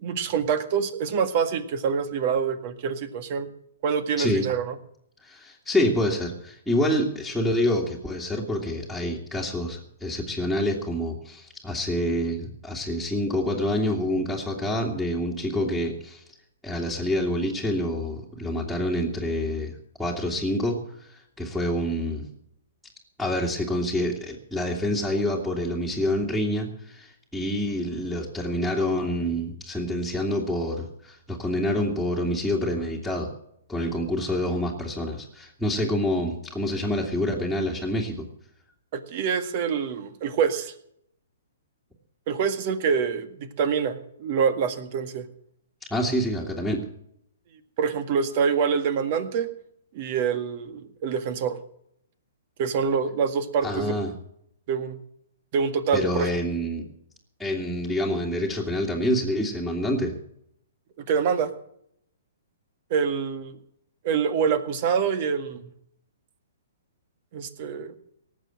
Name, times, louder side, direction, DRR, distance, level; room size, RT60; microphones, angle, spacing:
voice 1, 0.0-3.5 3.8-4.8 38.9-40.7 42.3-45.3 47.8-49.5 49.9-51.6 52.6-54.0 54.7-55.0 55.5-56.3 61.0-61.5 62.9-63.6 64.0-65.7 67.3-68.0, right 6 dB, 45° right, 11 dB, 1.8 m, -26 dB
voice 2, 5.2-16.2 16.6-20.8 21.1-22.2 23.2-33.3 33.7-38.3 45.9-46.8 53.6-54.1 55.9-56.8 57.4-60.1, left 1 dB, ahead, -1 dB, 2.4 m, -27 dB
18.5 x 7.7 x 7.7 m, 0.71 s
hypercardioid pair, 130°, 0 cm